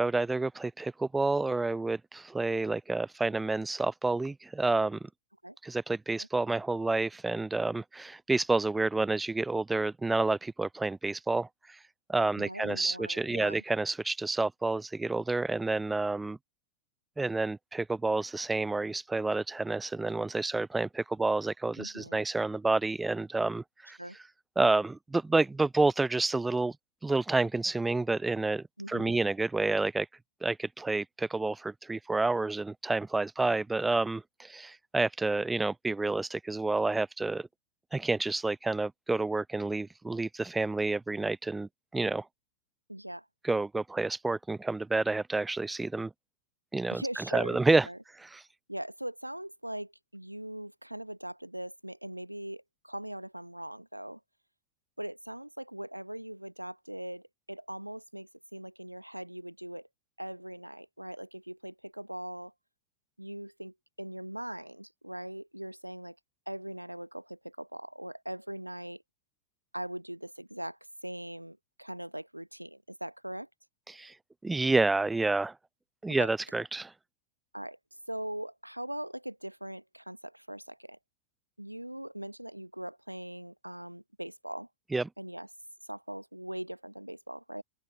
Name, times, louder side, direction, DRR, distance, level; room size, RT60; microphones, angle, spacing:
voice 1, 0.0-5.0 5.6-11.8 12.1-16.4 17.2-24.0 24.6-26.8 27.0-30.1 30.4-37.5 37.9-42.2 43.4-46.1 46.7-47.9 48.2-48.4 73.9-74.1 74.4-75.5 76.0-76.9 84.9-85.1, right 3 dB, 10° right, 0.6 m, -29 dB
voice 2, 12.4-13.6 21.8-22.2 24.0-24.2 28.8-29.2 42.9-43.3 46.9-47.6 47.9-48.0 48.7-54.2 55.0-59.9 60.2-62.5 63.2-66.2 66.5-69.0 69.7-73.5 76.1-76.3 77.5-77.8 78.1-81.0 81.6-84.7 85.2-85.5 85.8-87.6, right 1 dB, 90° right, 0.8 m, -41 dB
open air
figure-of-eight pair, 90°, 0 cm